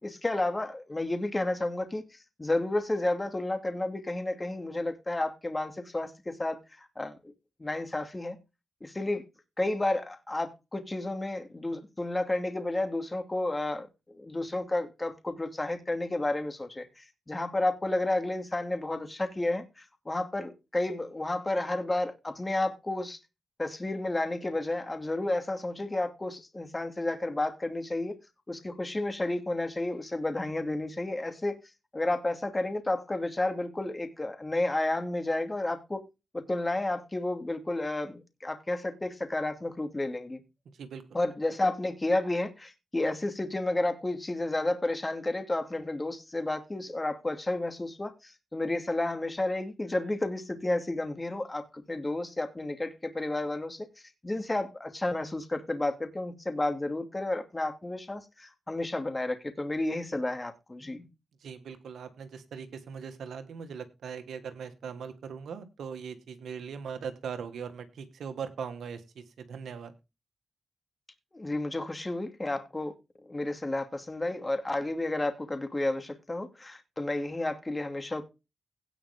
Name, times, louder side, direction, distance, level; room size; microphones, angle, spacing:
voice 1, 0.0-7.3 7.6-8.4 8.8-9.2 9.6-23.2 23.6-28.2 28.5-31.6 31.9-36.0 36.3-40.4 41.1-53.9 54.2-61.0 71.3-72.9 73.2-78.3, left 2 dB, 25° left, 2.6 m, -31 dB
voice 2, 61.4-69.9, right 6 dB, 85° right, 2.0 m, -40 dB
17.5 x 5.8 x 3.7 m
cardioid pair, 70°, 0 cm